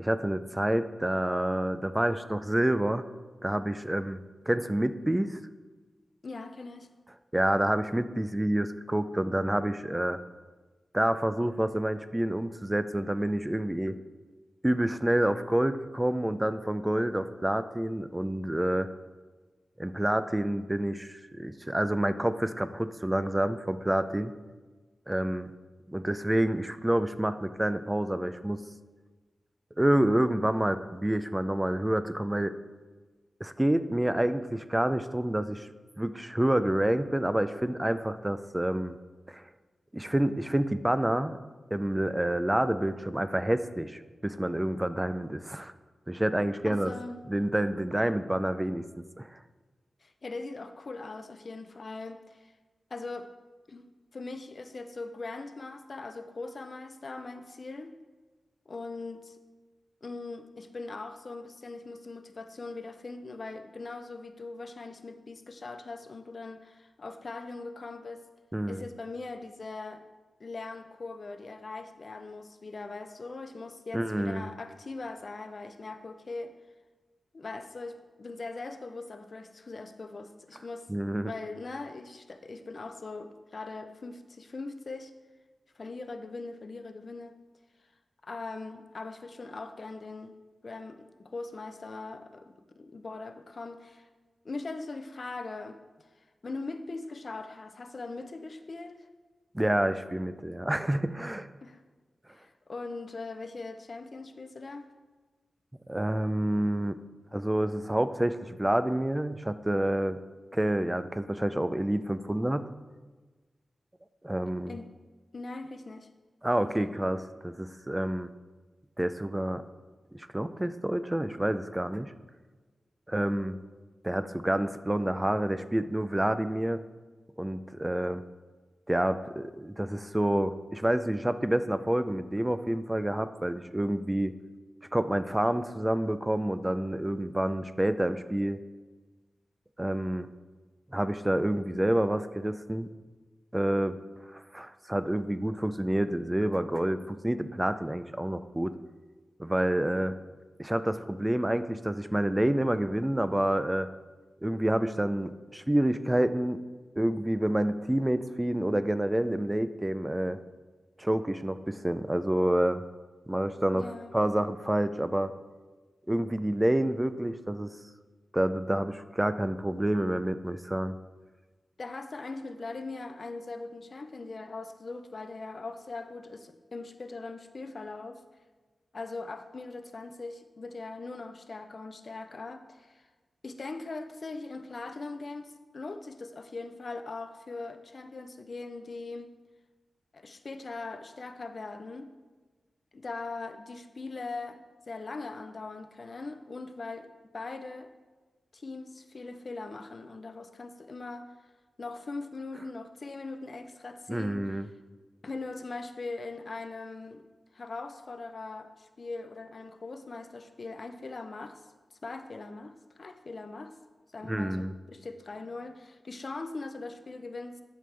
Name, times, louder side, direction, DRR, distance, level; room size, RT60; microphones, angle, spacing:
voice 1, 0.0-3.0 3.4-4.2 4.5-5.4 7.3-10.2 10.9-14.0 14.6-18.9 19.8-24.3 25.1-25.5 25.9-28.6 29.8-32.5 33.4-35.7 36.0-39.0 39.3-39.5 39.9-41.4 41.7-45.7 46.1-46.9 47.3-48.8 49.2-49.4 68.5-68.8 73.9-74.5 80.9-81.3 99.5-101.5 105.9-106.9 107.3-110.2 110.5-112.7 114.2-114.7 116.4-118.3 119.0-119.6 120.1-122.1 123.1-123.6 124.0-126.8 127.4-128.2 128.9-134.3 134.9-138.6 139.8-140.3 140.9-142.9 143.5-144.0 144.3-148.7 149.4-150.1 150.6-153.9 154.4-156.6 157.0-160.4 161.0-162.8 163.3-165.3 166.1-167.7 168.3-170.9 204.1-204.7 214.3-214.7, right 1 dB, 15° right, 11 dB, 0.4 m, -28 dB
voice 2, 6.2-6.9 46.6-47.2 50.0-52.5 52.9-53.3 53.7-53.9 54.1-58.0 58.7-59.4 60.0-68.3 68.7-70.0 70.4-76.6 77.3-85.1 85.7-87.4 88.2-90.4 90.6-94.1 94.4-95.8 96.4-99.1 101.6-101.8 102.3-104.9 114.7-115.0 115.3-116.1 116.8-116.9 163.7-164.2 171.8-178.2 178.9-183.1 183.4-189.4 190.1-192.1 192.9-194.6 194.9-197.9 198.5-201.3 201.8-204.5 205.2-207.2 207.5-211.6 212.0-213.8 214.1-217.6, left 3 dB, 60° left, 8 dB, 0.6 m, -41 dB
11.0 x 5.2 x 3.3 m, 1.3 s
cardioid pair, 45°, 0 cm